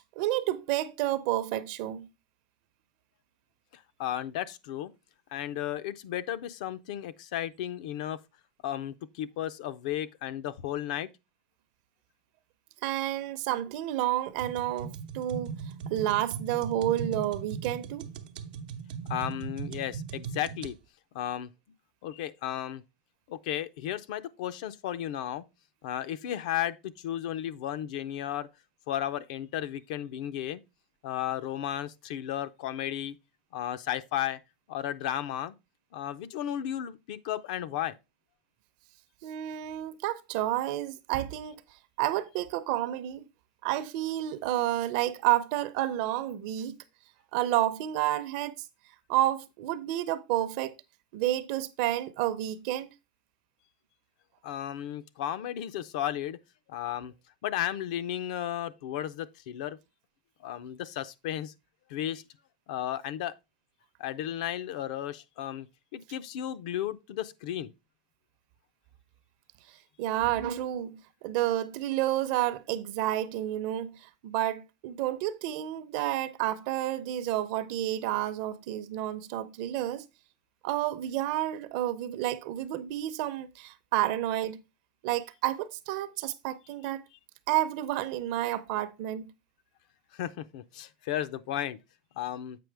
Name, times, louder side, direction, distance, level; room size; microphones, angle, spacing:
voice 1, 0.2-2.1 12.8-15.5 15.9-18.1 39.2-41.6 42.0-43.3 43.6-46.7 47.3-48.6 49.1-50.7 51.1-52.9 70.0-80.0 80.6-84.6 85.0-87.0 87.5-89.3, right 13 dB, 45° right, 0.6 m, -30 dB
voice 2, 3.7-4.9 5.3-8.2 8.6-11.1 19.1-20.8 21.1-21.5 22.0-22.8 23.3-25.4 25.8-28.5 28.9-30.6 31.0-33.2 33.5-34.4 34.7-35.5 35.9-37.9 54.4-56.4 56.7-57.1 57.4-59.8 60.4-61.5 61.9-62.2 62.7-63.3 64.0-65.7 65.9-67.7 90.1-91.8 92.2-92.6, left 11 dB, 55° left, 0.5 m, -34 dB
sound 1, 14.4-20.7, right 6 dB, 85° right, 0.8 m, -38 dB
7.6 x 5.6 x 3.4 m
supercardioid pair, 180°, 5 cm